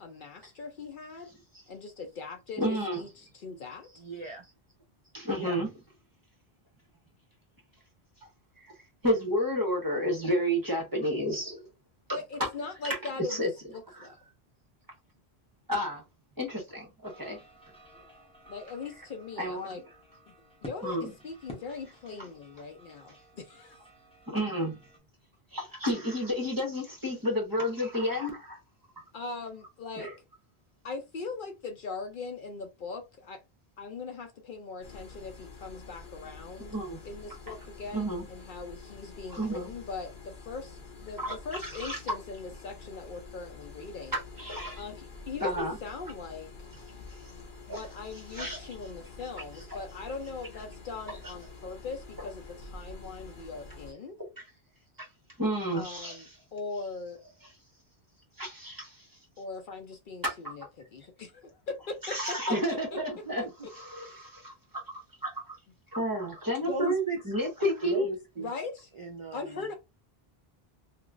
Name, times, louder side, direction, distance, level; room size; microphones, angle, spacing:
voice 1, 0.0-1.3 1.7-3.9 12.1-14.2 18.5-19.8 20.3-20.4 20.6-23.8 29.1-30.1 30.8-33.4 33.8-36.8 37.0-44.1 44.8-46.5 47.7-54.2 55.7-57.2 59.4-63.0 68.4-68.9 69.3-69.7, left 4 dB, 60° left, 0.7 m, -40 dB
voice 2, 2.6-3.1 5.1-5.7 8.6-8.7 9.0-11.7 12.8-13.0 13.3-13.5 13.9-14.1 15.7-16.0 16.4-17.4 19.4-19.8 20.8-21.1 24.3-24.8 25.5-28.6 30.0-30.1 36.7-37.0 37.9-38.2 39.3-39.7 41.2-42.0 44.1-44.8 45.4-45.8 47.1-47.3 47.7-47.8 48.3-48.7 51.2-51.3 54.2-54.4 55.0-55.1 55.4-56.4 58.4-59.2 60.2-60.5 62.0-64.8 65.2-65.6 65.9-68.1, equal, 20° right, 1.1 m, -31 dB
voice 3, 4.0-4.4 5.4-5.6 63.1-63.3 66.7-67.2 67.9-68.5 68.9-69.6, right 3 dB, 40° right, 0.5 m, -36 dB
sound 1, 17.0-25.0, equal, 5° left, 0.8 m, -52 dB
sound 2, 34.8-53.9, left 3 dB, 80° left, 1.1 m, -47 dB
3.1 x 3.0 x 2.4 m
omnidirectional pair, 1.0 m